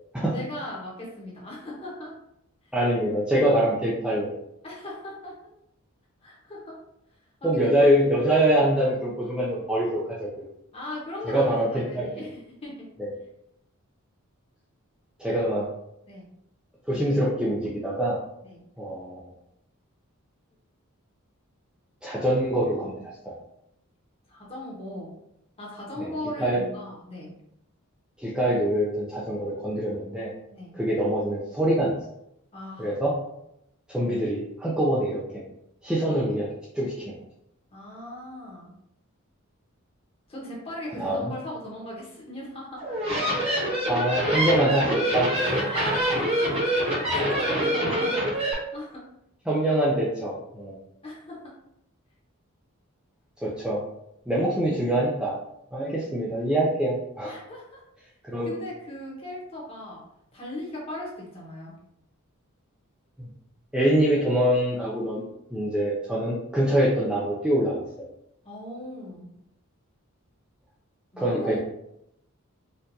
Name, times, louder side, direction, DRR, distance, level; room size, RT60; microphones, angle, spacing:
voice 1, 0.3-2.1 4.6-5.3 6.2-6.7 7.5-7.7 10.7-12.9 16.1-16.3 18.4-18.6 24.3-25.1 25.6-27.3 30.5-30.7 32.5-32.9 37.7-38.7 40.3-42.8 45.3-48.2 48.7-49.0 51.0-51.5 57.2-57.8 58.4-60.0 60.3-61.7 68.4-69.3 71.1-71.6, left 1 dB, 25° left, -3 dB, 1.0 m, -38 dB
voice 2, 2.7-4.3 7.4-10.4 11.3-12.1 13.0-13.1 15.2-15.7 16.9-18.2 18.8-19.2 22.0-23.4 26.0-26.1 26.4-26.6 28.2-30.3 30.7-31.9 32.8-33.2 33.9-35.4 35.8-36.5 36.7-37.2 41.0-41.3 43.9-45.3 49.5-50.7 53.4-53.8 54.3-55.4 55.7-57.4 58.2-58.5 63.2-63.3 63.7-65.2 65.5-67.8 71.2-71.6, right 1 dB, 5° right, -6 dB, 0.4 m, -24 dB
sound 1, 42.8-48.5, right 1 dB, 25° right, 1.0 m, -25 dB
4.3 x 2.5 x 2.6 m, 0.79 s
head